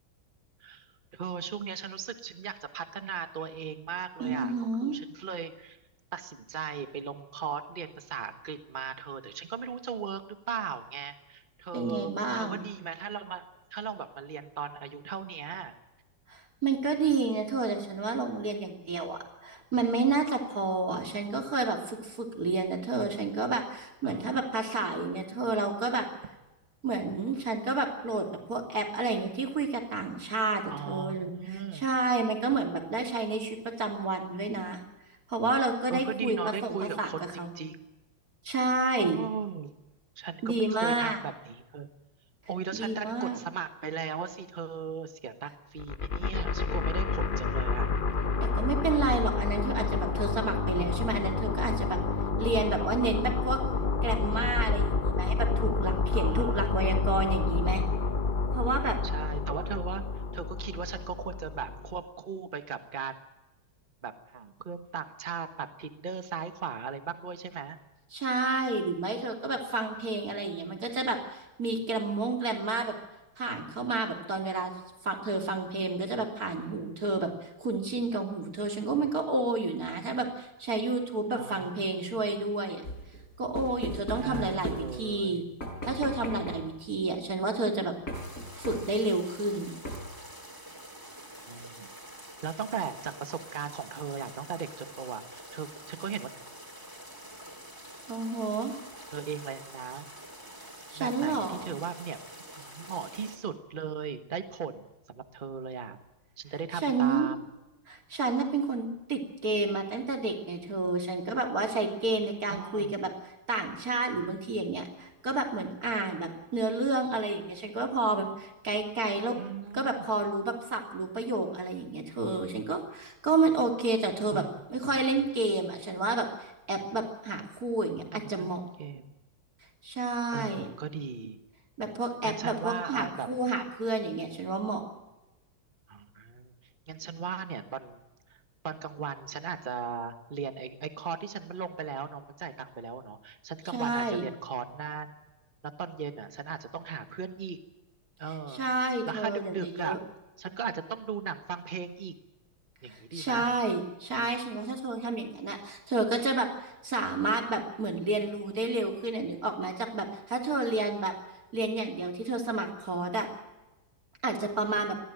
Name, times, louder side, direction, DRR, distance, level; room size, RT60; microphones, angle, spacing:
voice 1, 1.1-5.8 6.1-13.4 13.7-15.7 24.0-24.5 30.7-31.8 35.9-37.9 39.0-39.7 40.2-41.9 42.5-47.9 56.1-57.1 59.0-60.0 60.3-63.2 64.0-67.8 81.3-82.2 84.1-85.4 91.5-91.9 92.4-96.3 99.1-100.1 100.9-102.2 102.6-106.0 106.4-107.4 112.5-113.0 119.4-120.1 124.3-124.6 127.8-129.1 130.3-131.4 132.2-133.3 135.9-136.5 136.9-138.0 138.6-145.1 145.8-147.6 148.2-148.6 149.1-150.0 150.4-152.1 152.8-153.4, right 7 dB, 30° right, 9 dB, 1.3 m, -37 dB
voice 2, 4.2-5.0 11.7-12.6 16.3-26.1 26.8-34.8 35.3-37.1 37.4-37.5 38.4-39.2 40.4-41.2 42.7-43.4 48.4-52.0 52.4-53.6 54.0-57.8 58.5-59.0 68.1-72.9 73.4-74.7 75.0-82.8 83.4-85.4 85.8-87.9 88.6-89.7 98.1-98.7 100.9-101.8 106.8-107.3 107.9-119.4 119.7-124.4 124.7-128.6 129.8-130.7 131.8-134.8 143.7-144.2 148.5-150.0 152.9-161.1 161.5-163.3 164.2-165.0, right 3 dB, 45° right, 3 dB, 3.4 m, -30 dB
sound 1, 45.8-62.0, left 4 dB, 80° left, 0.4 m, -29 dB
sound 2, 82.8-85.2 85.6-86.8 88.1-89.1 89.8-90.3, equal, 45° left, 5.9 m, -37 dB
sound 3, 88.1-103.4, right 1 dB, 10° right, 3.6 m, -47 dB
21.0 x 15.0 x 8.9 m, 1.0 s
omnidirectional pair, 2.2 m